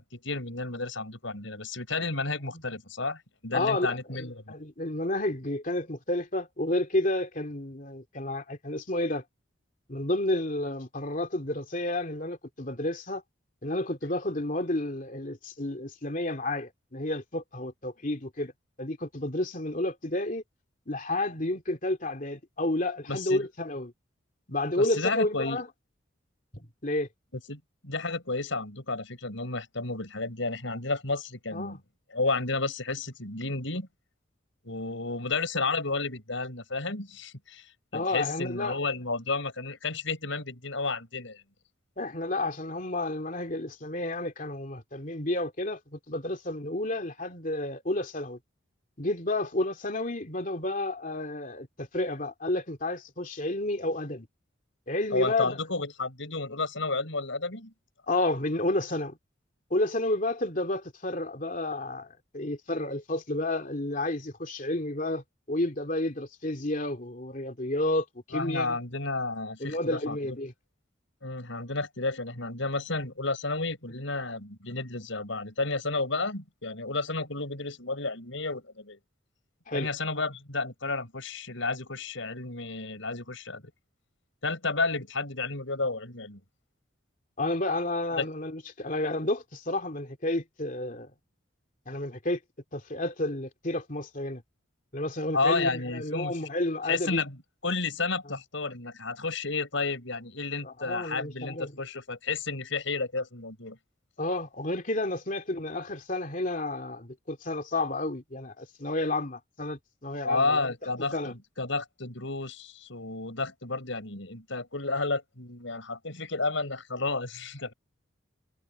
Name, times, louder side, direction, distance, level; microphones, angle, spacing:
voice 1, 0.0-4.5 23.1-23.5 24.8-25.6 27.5-31.8 32.1-33.9 34.6-37.6 37.9-41.4 55.1-57.7 68.3-70.2 71.2-79.0 79.7-83.6 84.4-86.4 88.2-88.3 95.3-96.3 96.9-97.4 97.6-103.8 110.2-117.7, left 3 dB, 75° left, 5.7 m, -31 dB
voice 2, 3.5-9.2 9.9-13.2 13.6-18.5 18.8-20.4 20.9-23.9 24.5-25.7 26.5-27.1 31.5-31.8 37.9-38.8 42.0-48.4 49.0-54.3 54.9-55.6 58.1-59.2 59.7-68.8 69.6-70.5 79.7-79.9 87.4-91.1 91.9-92.4 92.7-94.4 94.9-97.2 100.6-101.7 104.2-110.7 111.1-111.3, left 2 dB, 40° left, 2.8 m, -31 dB
head